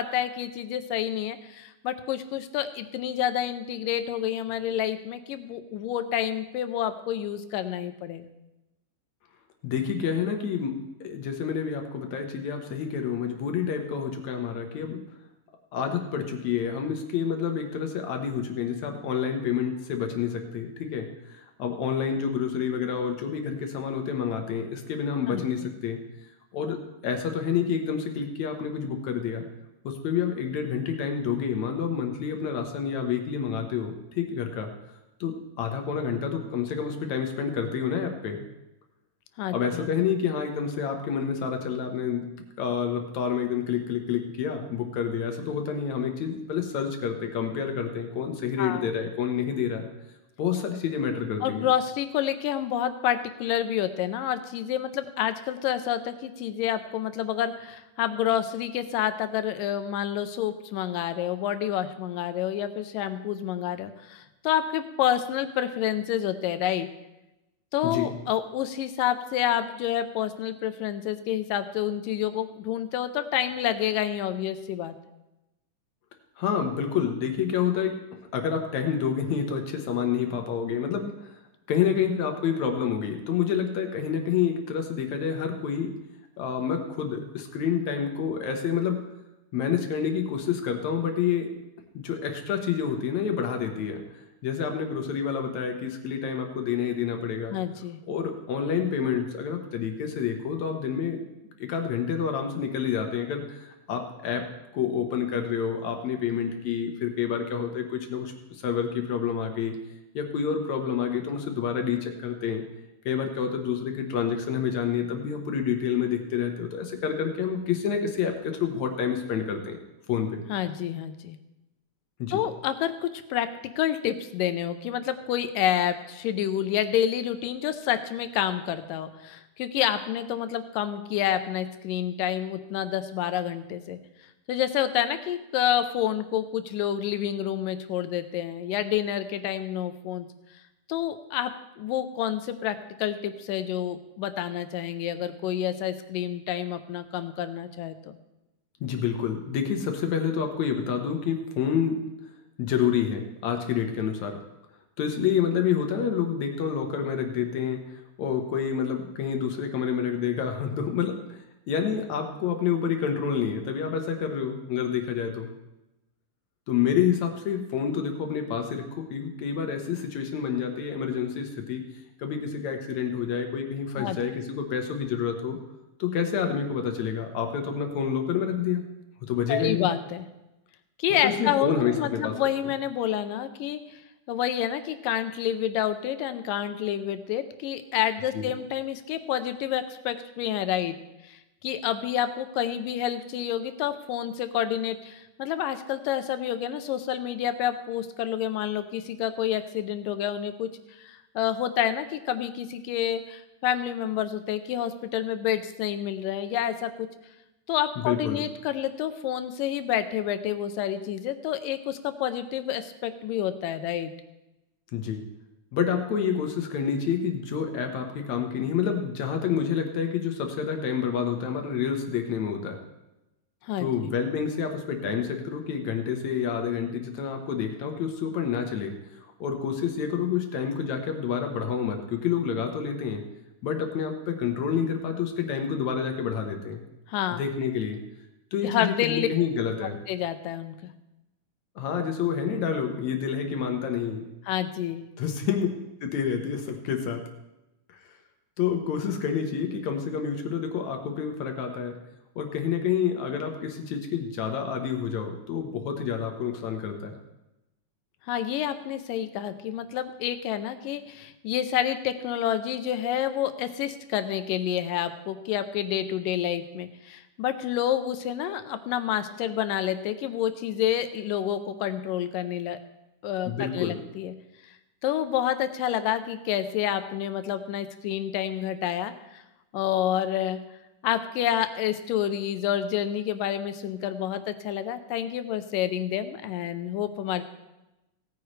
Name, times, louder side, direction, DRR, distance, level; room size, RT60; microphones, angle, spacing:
voice 1, 0.0-8.3 25.3-25.5 39.4-39.9 48.6-48.9 51.4-66.9 67.7-75.0 97.5-98.0 120.5-121.4 122.3-123.5 123.8-134.0 134.5-140.3 140.9-141.5 141.8-148.1 174.0-174.2 179.5-180.3 181.0-184.0 184.3-191.0 191.2-200.7 201.0-207.1 207.7-214.1 223.7-223.9 237.1-237.4 238.6-239.3 240.1-240.9 244.5-245.1 258.3-272.8 273.2-274.3 275.0-279.4 279.7-280.6 281.0-287.4, left 11 dB, 85° left, 10 dB, 2.3 m, -28 dB
voice 2, 9.6-15.0 15.7-26.0 26.5-26.8 27.0-29.5 29.8-34.7 35.2-38.5 39.5-42.3 42.6-49.9 50.4-51.7 67.8-68.1 76.4-78.0 78.3-81.3 81.7-85.9 86.4-89.0 89.5-91.5 91.9-94.0 94.4-97.6 98.1-101.3 101.6-104.5 104.7-109.8 110.1-112.6 113.1-119.8 120.1-120.4 122.2-122.4 148.8-152.0 152.6-154.4 155.0-161.4 161.7-165.5 166.7-171.8 172.2-175.6 176.0-178.8 179.3-179.9 181.2-182.3 188.3-188.4 208.0-208.4 214.9-215.2 215.7-222.8 223.8-228.9 229.4-233.2 233.6-236.8 237.4-238.0 238.5-240.0 241.8-244.3 245.2-245.7 246.0-247.2 248.6-252.0 252.4-257.2 273.4-274.0, left 7 dB, 65° left, 4 dB, 2.2 m, -28 dB
18.0 x 9.4 x 3.3 m, 0.95 s
omnidirectional pair, 3.8 m